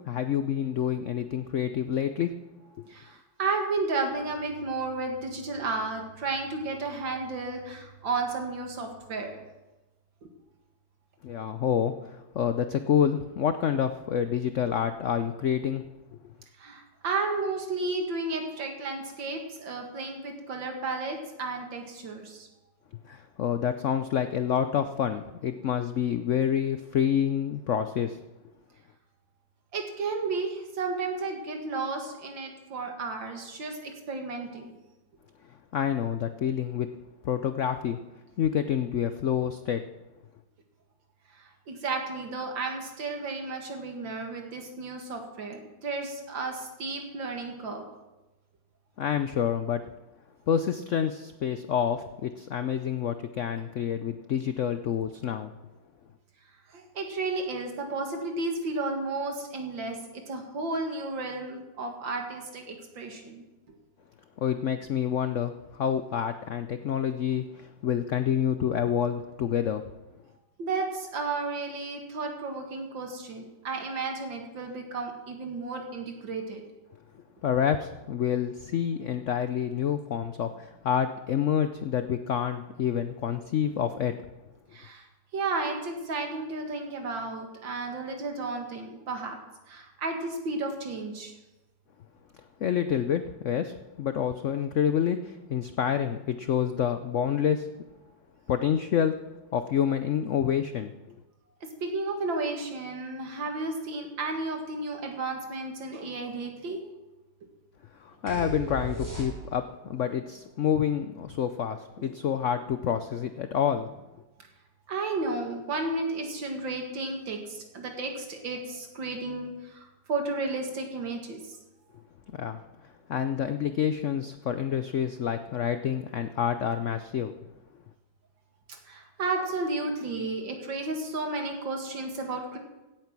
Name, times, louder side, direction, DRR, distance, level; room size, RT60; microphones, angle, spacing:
voice 1, 0.1-2.3 2.8-2.9 11.2-15.9 16.1-16.2 23.0-28.2 35.7-36.9 37.2-38.0 38.4-39.8 49.0-49.9 50.5-55.5 64.4-69.8 77.4-84.2 92.6-97.7 98.5-99.2 99.5-100.9 108.0-113.9 122.3-122.6 123.1-127.3, left 8 dB, 80° left, 10 dB, 0.6 m, -28 dB
voice 2, 2.9-9.4 10.2-10.3 16.6-22.5 29.7-34.7 41.3-47.8 56.7-63.8 70.6-76.6 84.7-85.0 85.3-89.4 89.7-91.3 101.8-106.8 112.0-112.1 114.9-121.6 128.9-132.6, right 3 dB, 80° right, 3 dB, 2.7 m, -33 dB
sound 1, 108.3-109.8, right 1 dB, 10° right, 3.0 m, -36 dB
16.5 x 9.0 x 6.0 m, 1.0 s
omnidirectional pair, 2.0 m